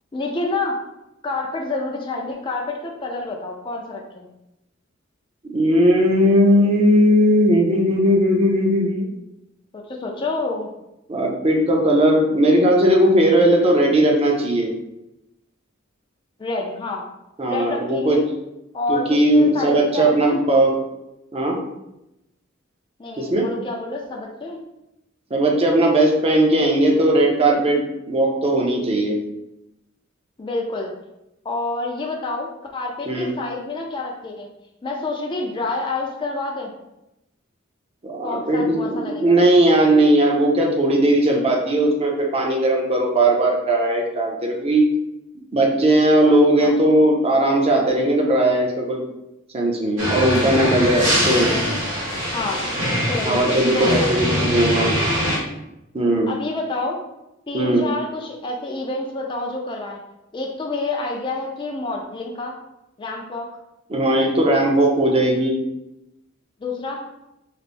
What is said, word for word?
लेकिन ना कारपेट जरूर बिछाएंगे। कारपेट का कलर बताओ कौन सा रखें। सोचो सोचो। कारपेट का कलर मेरे ख्याल से देखो फेयरवेल है तो रेड ही रखना चाहिए। रेड, हाँ। हाँ रेड वो रखेंगे। कुछ और क्योंकि उसके सब साइड क्या अच्छा अपना रखें? प- हाँ। नहीं नहीं, किसमें? बोलो क्या बोलो सब बच्चे। सब बच्चे अपना बेस्ट पहन के आएंगे तो रेड कारपेट वॉक तो होनी चाहिए। बिल्कुल। और ये बताओ कारपेट के हम्म। साइड में ना क्या रखें। मैं सोच रही थी ड्राई आइस करवा दें। सॉफ्ट सा कारपेट धुआं सा लगेगा ना। नहीं यार, नहीं यार, वो क्या थोड़ी देर ही चल पाती है, उसमें फिर पानी गर्म करो, बार बार ड्राई आइस डालते रहो, क्योंकि बच्चे हैं और लोग हैं हाँ। तो आराम से आते रहेंगे, तो ड्राई आइस का कोई सेंस नहीं है, और ऊपर ना लग जाए तो हाँ चलो हवा फिर चली तो तो वैसे भी कुछ नहीं होगा। हम्म। अब ये बताओ तीन हम्म। चार कुछ ऐसे इवेंट्स बताओ जो करवाएं। एक तो मेरे आइडिया है कि मॉडलिंग का, रैंप वॉक। हाँ, एक तो रैंप वॉक हो जाएगी। दूसरा?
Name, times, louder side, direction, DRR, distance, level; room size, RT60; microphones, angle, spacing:
voice 1, 0.1-0.8 1.2-4.3 9.7-10.7 16.4-17.0 17.5-18.3 18.7-20.4 23.0-24.6 30.4-30.9 31.4-34.5 34.8-36.7 38.2-39.4 46.6-46.7 51.3-51.6 52.3-52.6 53.0-54.5 56.3-57.0 57.5-60.0 60.3-62.6 63.0-63.5 64.2-64.3 66.6-67.0, left 2 dB, 25° left, -1 dB, 0.4 m, -28 dB
voice 2, 5.4-9.1 11.1-14.7 17.4-18.2 18.9-20.7 21.3-21.6 23.2-23.5 25.3-27.8 28.1-29.2 33.1-33.4 38.0-44.8 45.5-49.0 49.5-51.5 53.2-54.9 55.9-56.3 57.5-57.9 63.9-65.6, right 1 dB, 30° right, 0 dB, 0.6 m, -18 dB
wildwood musicexpressshort, 50.0-55.4, equal, 75° right, 1.4 m, -22 dB
3.2 x 2.1 x 4.2 m, 0.89 s
head